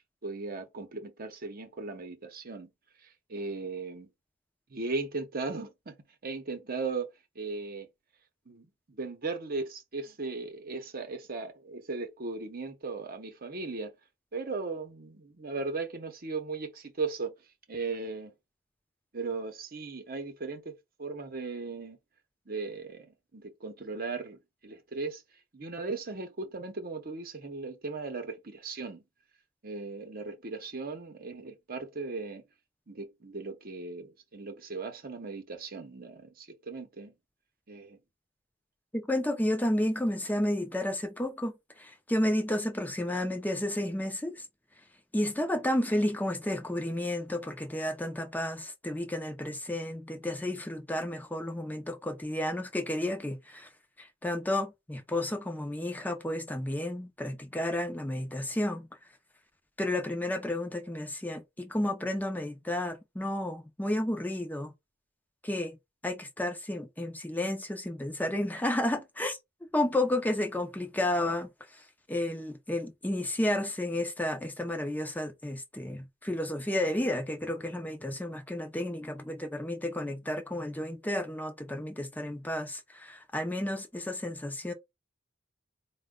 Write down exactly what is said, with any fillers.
podía complementarse bien con la meditación. Eh, y he intentado, he intentado eh, venderles ese, esa, esa, ese descubrimiento a mi familia, pero la verdad que no ha sido muy exitoso. Eh, pero sí, hay diferentes formas de, de, de controlar el estrés, y una de esas es justamente como tú dices, en el tema de la respiración. Eh, la respiración es, es parte de, de, de lo que, en lo que se basa la meditación, ¿no? Ciertamente. Eh, Te cuento que yo también comencé a meditar hace poco. Yo medito hace aproximadamente hace seis meses y estaba tan feliz con este descubrimiento porque te da tanta paz, te ubica en el presente, te hace disfrutar mejor los momentos cotidianos, que quería que tanto mi esposo como mi hija pues también practicaran la meditación. Pero la primera pregunta que me hacían, ¿y cómo aprendo a meditar? No, muy aburrido. ¿Qué? Hay que estar sin, en silencio, sin pensar en nada. Un poco que se complicaba el, el iniciarse en esta, esta maravillosa este, filosofía de vida, que creo que es la meditación más que una técnica, porque te permite conectar con el yo interno, te permite estar en paz. Al menos esa sensación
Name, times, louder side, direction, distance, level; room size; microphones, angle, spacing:
voice 1, 0.2-2.7 3.0-4.1 4.7-6.0 6.2-7.1 7.3-7.9 8.5-13.9 14.3-17.4 17.7-18.3 19.1-22.0 22.5-25.2 25.5-29.0 29.6-32.4 32.9-37.1 37.7-38.0, right 3 dB, 50° right, 0.8 m, -37 dB
voice 2, 38.9-44.4 45.1-53.7 54.0-58.9 59.8-64.7 65.4-65.8 66.0-69.4 69.7-71.5 72.1-84.7, left 1 dB, 10° left, 0.6 m, -32 dB
4.5 x 2.2 x 3.7 m
head